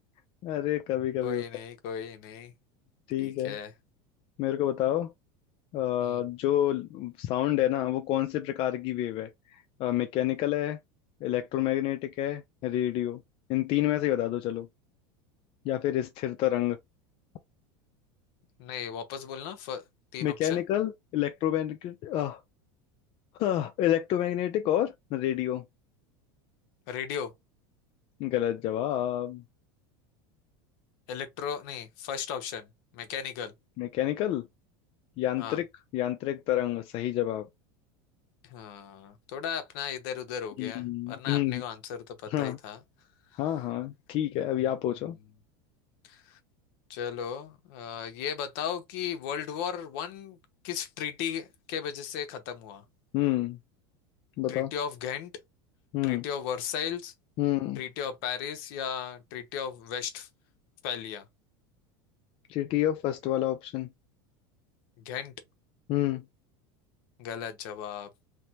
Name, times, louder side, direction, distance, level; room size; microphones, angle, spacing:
voice 1, 0.4-1.4 3.1-3.6 4.4-5.1 5.7-10.8 11.2-13.2 13.5-14.7 15.6-16.8 20.2-22.4 23.4-25.6 28.2-29.4 33.8-34.4 35.2-35.6 35.9-37.5 40.6-41.6 42.3-42.6 43.4-45.2 53.1-53.6 54.4-54.7 55.9-56.2 57.4-57.8 62.5-63.9 65.9-66.2, left 13 dB, 40° left, 0.4 m, -28 dB
voice 2, 1.2-2.5 3.2-3.7 6.0-6.2 18.6-19.8 20.1-20.6 26.9-27.3 31.1-32.7 32.9-33.5 35.4-35.6 38.4-42.8 43.3-43.4 44.3-44.4 46.0-46.4 46.9-50.4 50.6-52.8 54.5-55.3 56.0-57.1 57.8-60.3 60.8-61.2 65.0-65.3 67.2-68.1, left 8 dB, 65° left, 0.8 m, -36 dB
3.3 x 2.0 x 2.8 m
supercardioid pair, 135°, 13 cm